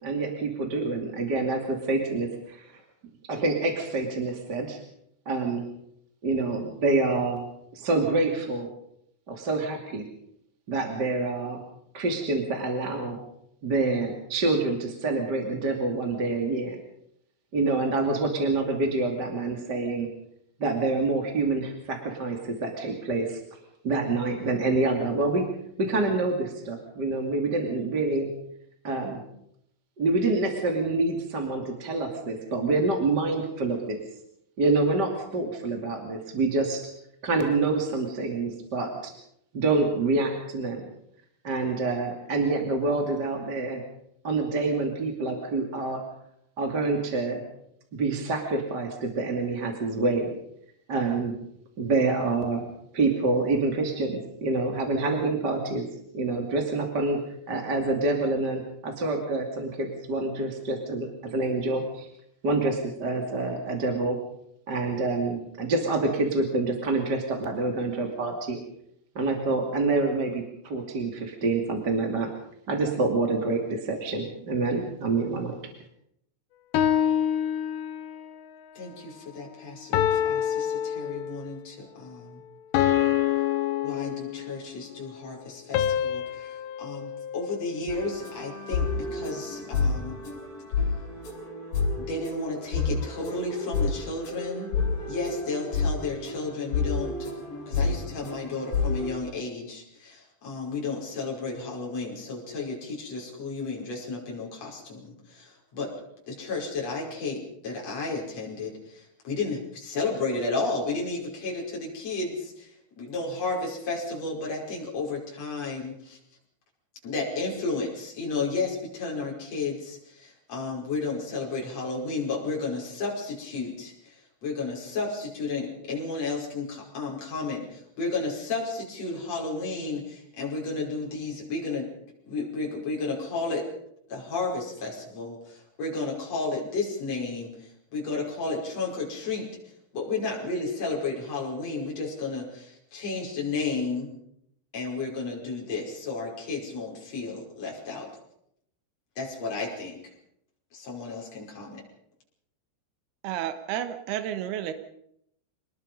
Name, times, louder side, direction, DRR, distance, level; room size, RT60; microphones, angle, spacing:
voice 1, 0.0-2.7 3.3-4.8 5.3-5.6 6.2-7.4 7.7-8.7 9.3-10.0 10.7-11.6 11.9-13.2 13.6-16.8 17.5-20.1 20.6-23.4 23.8-25.4 25.8-28.3 28.8-29.2 30.0-34.0 34.6-36.9 37.2-39.1 39.5-40.8 41.4-43.8 44.2-46.0 46.6-47.4 47.9-50.4 50.9-51.3 51.8-52.7 52.9-55.8 56.1-62.1 62.4-64.2 64.7-68.6 69.1-72.3 72.7-75.6, right 3 dB, 30° right, 3 dB, 2.5 m, -27 dB
sound 1, 76.7-78.3 79.9-81.6 82.7-84.7 85.7-88.1, left 10 dB, 85° left, 3.2 m, -26 dB
voice 2, 78.7-82.4 83.8-90.2 92.0-94.7 95.1-97.3 97.7-105.9 106.3-116.2 117.0-131.9 132.2-133.7 134.1-144.1 144.7-148.1 149.2-150.0 150.7-151.8, left 3 dB, 40° left, -3 dB, 6.5 m, -33 dB
sound 2, 87.9-99.1, left 4 dB, 55° left, 7.5 m, -30 dB
voice 3, 153.2-154.7, right 11 dB, 75° right, 10 dB, 3.1 m, -31 dB
26.0 x 19.5 x 5.4 m, 0.73 s
omnidirectional pair, 4.8 m